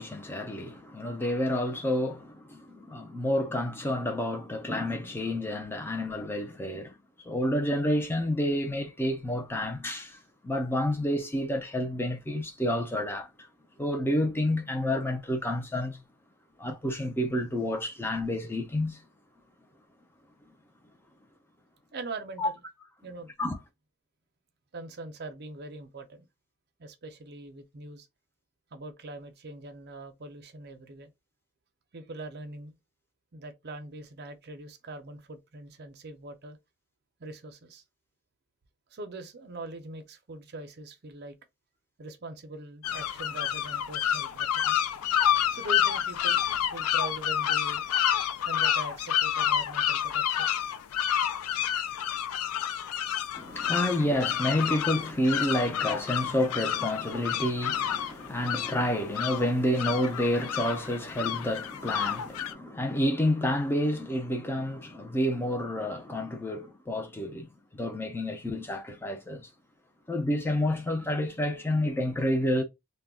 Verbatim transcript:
emissions early. You know, they were also uh, more concerned about uh, climate change and animal welfare. So older generation they may take more time, but once they see that health benefits, they also adapt. So do you think environmental concerns are pushing people towards plant-based eatings? Environmental, you know, concerns are being very important, especially with news about climate change and uh, pollution everywhere. People are learning that plant-based diet reduce carbon footprints and save water resources. So this knowledge makes food choices feel like responsible action rather than personal preference. So do you think people feel proud when they when they diet support environmental protection? Ah, yes, many people feel like a sense of responsibility and pride, you know, when they know their choices help the plant. And eating plant-based, it becomes way more uh, contribute positively without making a huge sacrifices. So this emotional satisfaction, it encourages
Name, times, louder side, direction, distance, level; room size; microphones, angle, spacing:
voice 1, 0.0-6.9 7.2-13.3 13.8-16.0 16.6-19.0 22.4-22.5 23.4-23.6 53.3-69.5 70.1-72.6, left 1 dB, 10° left, 0.4 m, -29 dB
voice 2, 21.9-22.6 23.0-23.3 24.7-26.3 26.8-28.1 28.7-31.1 31.9-32.7 33.3-36.6 37.2-37.8 38.9-41.4 42.0-44.9 45.5-46.4 46.7-47.9 48.5-50.5, right 2 dB, 45° right, 0.5 m, -42 dB
sound 1, 42.8-62.5, left 10 dB, 80° left, 0.3 m, -29 dB
2.3 x 2.1 x 3.5 m
head